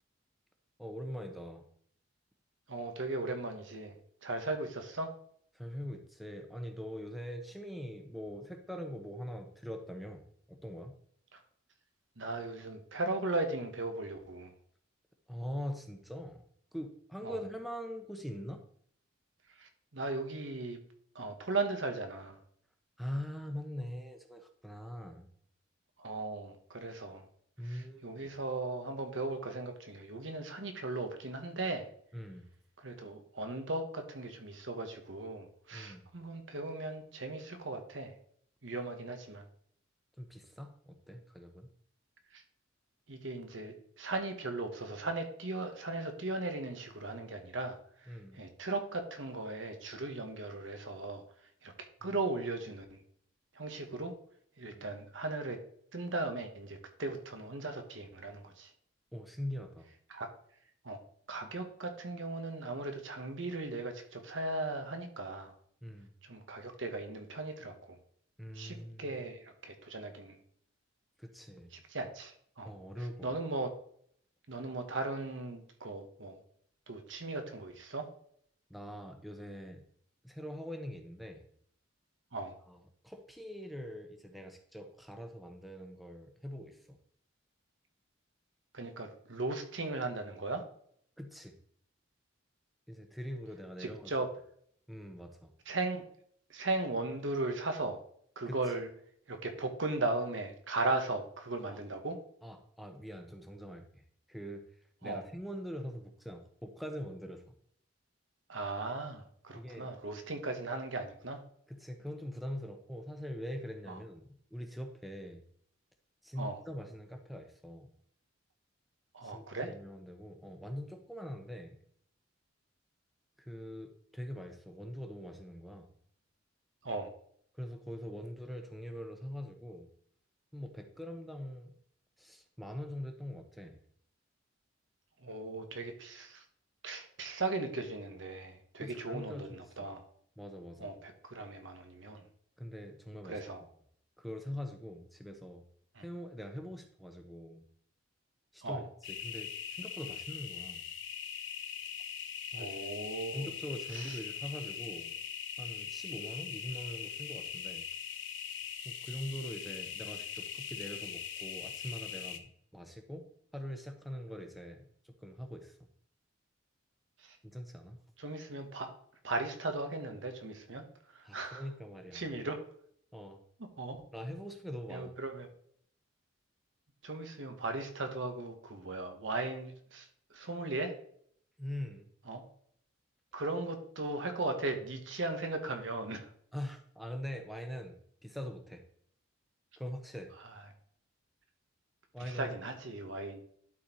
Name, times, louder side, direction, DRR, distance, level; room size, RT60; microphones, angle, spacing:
voice 1, 0.8-1.6 5.5-10.2 10.5-11.0 15.3-16.4 16.7-18.6 23.0-25.3 27.6-28.3 32.1-32.4 35.7-36.0 38.7-38.8 40.2-41.7 48.1-48.4 52.0-52.1 54.7-55.0 59.1-59.9 65.8-66.1 68.4-69.2 71.2-71.7 72.6-73.3 78.7-79.8 80.2-81.5 82.7-87.0 91.2-91.6 92.9-94.1 94.9-95.5 98.5-98.6 101.6-101.8 102.4-104.6 105.0-107.5 109.5-109.9 111.7-115.4 116.2-117.9 119.2-121.8 123.4-125.9 127.5-129.9 130.5-131.8 132.2-133.8 138.8-139.9 140.4-141.0 142.6-143.4 144.2-145.6 146.0-147.6 148.5-149.5 149.8-150.8 152.5-152.9 153.3-155.1 155.6-157.9 158.8-163.3 163.5-164.9 165.2-165.8 167.4-168.0 171.2-172.3 173.1-173.4 174.1-175.1 181.6-182.1 186.5-188.8 189.8-190.3 192.1-192.5, equal, ahead, 5 dB, 0.9 m, -43 dB
voice 2, 2.7-4.0 4.2-5.1 12.2-14.5 17.2-17.4 19.6-20.8 21.1-22.4 26.0-27.2 27.6-31.9 32.8-38.1 38.6-39.4 42.3-42.4 43.1-51.2 51.6-51.7 52.0-53.0 53.5-54.1 54.6-55.6 55.9-58.7 60.1-60.3 60.8-61.0 61.3-65.5 66.3-68.0 68.5-70.4 71.7-72.7 73.2-73.7 74.5-76.4 76.9-78.1 82.3-82.6 88.7-90.6 93.8-94.3 95.7-96.0 96.5-98.0 98.4-98.9 99.3-102.2 105.0-105.2 108.5-111.4 113.9-114.0 116.4-116.6 119.1-119.7 126.8-127.1 135.2-136.4 136.8-140.0 140.8-142.2 143.2-143.6 146.0-146.1 148.6-148.9 152.5-153.5 153.9-154.1 167.2-167.4 168.2-168.9 169.2-170.8 171.1-171.6 172.1-172.6 173.8-174.0 174.9-175.5 177.0-180.9 182.3-182.4 183.3-186.3 192.3-193.4, right 2 dB, 70° right, 6 dB, 1.3 m, -37 dB
sound 1, 149.0-162.4, left 8 dB, 65° left, 0.9 m, -41 dB
11.5 x 4.4 x 4.4 m, 0.62 s
head